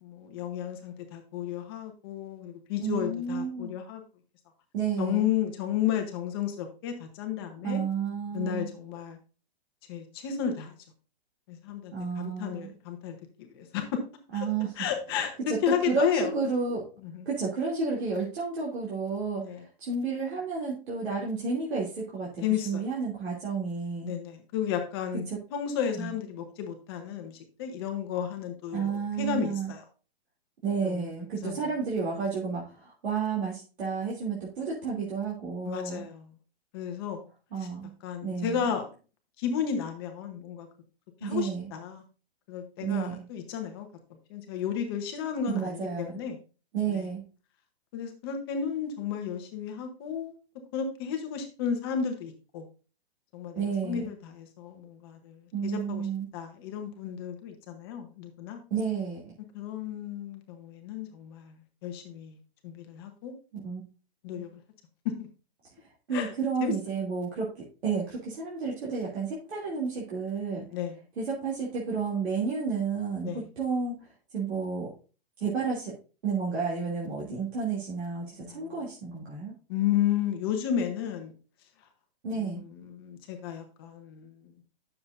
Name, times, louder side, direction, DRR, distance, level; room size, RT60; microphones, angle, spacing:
voice 1, 0.0-4.0 5.0-7.8 8.3-9.2 9.9-10.8 11.5-13.1 13.5-14.0 14.3-14.5 14.8-16.3 17.1-17.3 19.4-19.6 22.4-22.8 24.0-25.2 25.5-29.8 30.8-31.1 31.4-31.6 35.6-36.3 36.7-37.3 38.0-38.9 39.4-40.7 41.2-42.0 42.5-43.9 44.3-46.4 46.9-47.0 47.9-50.3 50.7-52.6 53.3-56.0 56.3-58.6 59.5-61.6 61.8-62.4 62.6-63.3 64.2-64.5 65.0-65.3 66.1-66.3 66.6-66.7 70.7-70.9 73.2-73.4 78.2-78.7 79.7-81.3 82.4-82.5 82.8-84.4, left 8 dB, 25° left, 5 dB, 1.0 m, -33 dB
voice 2, 2.8-3.7 4.7-5.3 7.6-8.7 11.9-12.7 14.3-14.7 15.5-15.6 15.8-16.8 17.2-24.1 25.3-25.4 25.9-26.1 28.7-29.7 30.6-36.0 37.5-37.9 38.2-38.6 41.2-41.7 42.8-43.2 45.5-46.1 46.7-47.2 53.5-54.1 55.5-56.3 58.7-59.3 63.5-63.8 64.3-64.5 66.1-70.7 71.2-74.1 74.3-74.9 75.4-75.9 76.2-79.5 82.2-82.6, right 5 dB, 90° right, -5 dB, 2.9 m, -31 dB
9.4 x 6.9 x 2.6 m, 0.35 s
hypercardioid pair, 175°, 31 cm